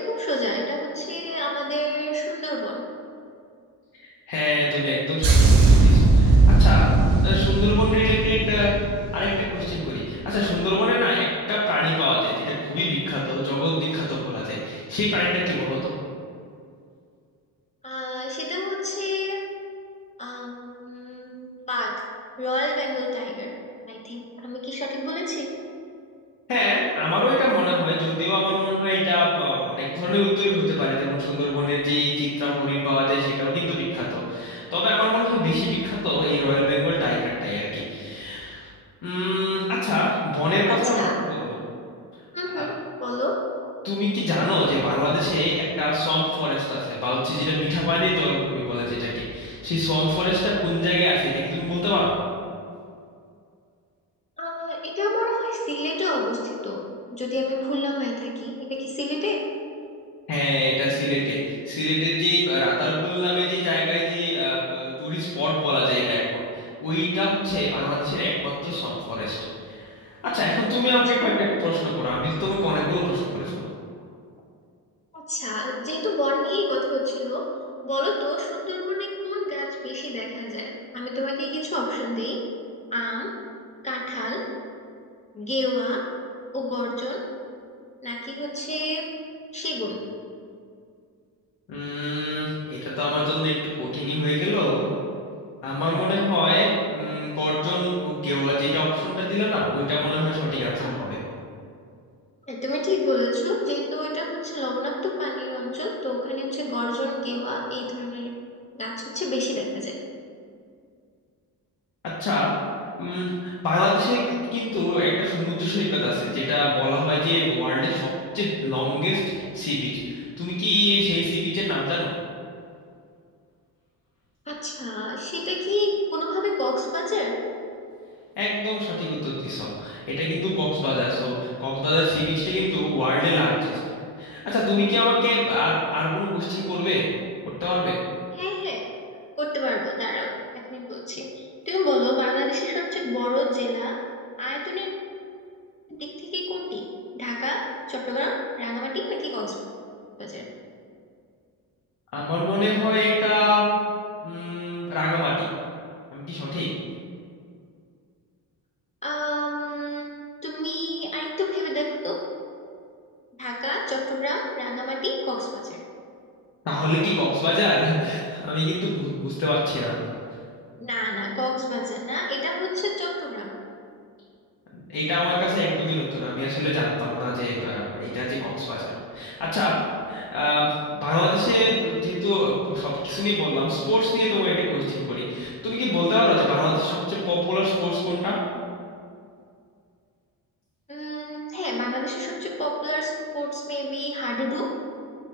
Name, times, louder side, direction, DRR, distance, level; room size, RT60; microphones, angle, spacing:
voice 1, 0.0-2.8 17.8-19.5 20.2-22.1 22.4-23.5 23.9-25.5 40.7-41.3 42.3-42.7 43.0-43.4 54.4-56.8 57.1-59.4 70.9-71.3 75.1-77.4 77.8-82.4 82.9-83.3 83.8-84.4 85.3-86.0 86.5-87.2 88.0-89.0 89.5-90.0 100.8-101.1 102.5-108.3 108.7-110.0 124.5-127.3 138.3-138.9 139.4-140.3 140.7-144.0 144.4-144.9 145.9-146.9 147.1-147.6 147.9-149.5 150.2-150.4 159.0-160.1 160.4-162.2 163.4-165.8 170.8-173.6 190.9-194.7, left 1 dB, 20° left, -2 dB, 0.4 m, -28 dB
voice 2, 4.0-6.9 7.2-8.7 9.1-15.9 26.5-38.7 39.0-41.0 41.4-41.6 42.5-42.6 43.8-52.1 60.3-69.4 69.6-73.7 91.7-94.8 95.6-101.1 112.2-112.5 113.0-122.1 128.4-133.8 134.2-137.1 137.6-138.0 152.1-153.7 154.2-155.4 156.1-156.7 166.7-170.0 174.7-179.8 180.1-188.4, left 1 dB, 75° left, -5 dB, 0.7 m, -24 dB
sound 1, 5.2-9.8 10.0-10.3, right 2 dB, 75° right, 0.7 m, -18 dB
3.2 x 3.0 x 3.1 m, 2.3 s
cardioid pair, 80°, 40 cm